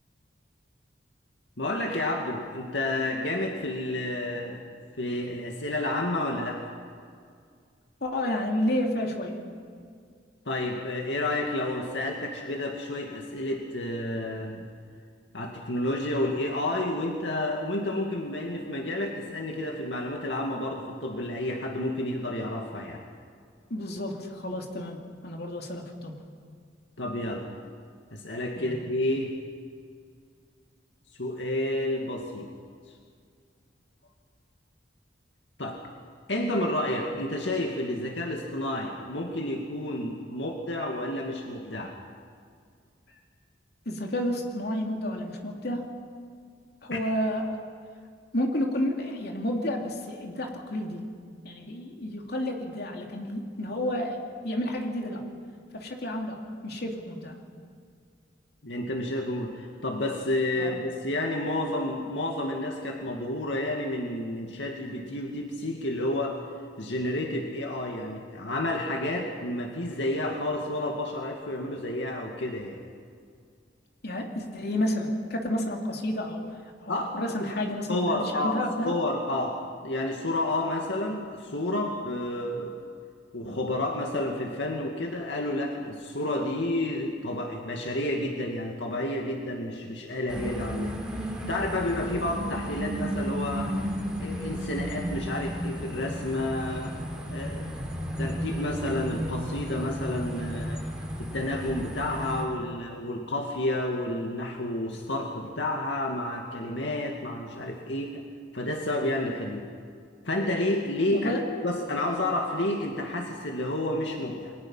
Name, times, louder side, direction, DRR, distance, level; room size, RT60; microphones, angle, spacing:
voice 1, 1.6-4.7 5.0-6.7 10.5-14.7 15.3-23.0 27.0-27.5 28.1-29.4 31.2-32.5 35.6-35.8 36.3-42.0 46.9-47.0 58.6-66.4 66.8-72.8 76.9-77.1 77.4-77.5 77.9-82.8 83.3-93.9 94.2-97.0 97.3-97.7 98.2-100.8 101.2-108.2 108.5-109.7 110.2-114.5, left 1 dB, 80° left, 1 dB, 2.3 m, -30 dB
voice 2, 8.0-9.4 23.7-26.2 28.6-28.8 43.8-45.9 46.8-47.6 48.3-51.0 51.4-55.2 55.7-57.4 60.6-60.7 74.0-76.5 76.8-78.9 111.1-111.4, left 1 dB, 60° left, 1 dB, 3.1 m, -31 dB
sound 1, 90.3-102.4, equal, 5° right, 3.9 m, -33 dB
29.5 x 23.0 x 5.8 m, 2.2 s
head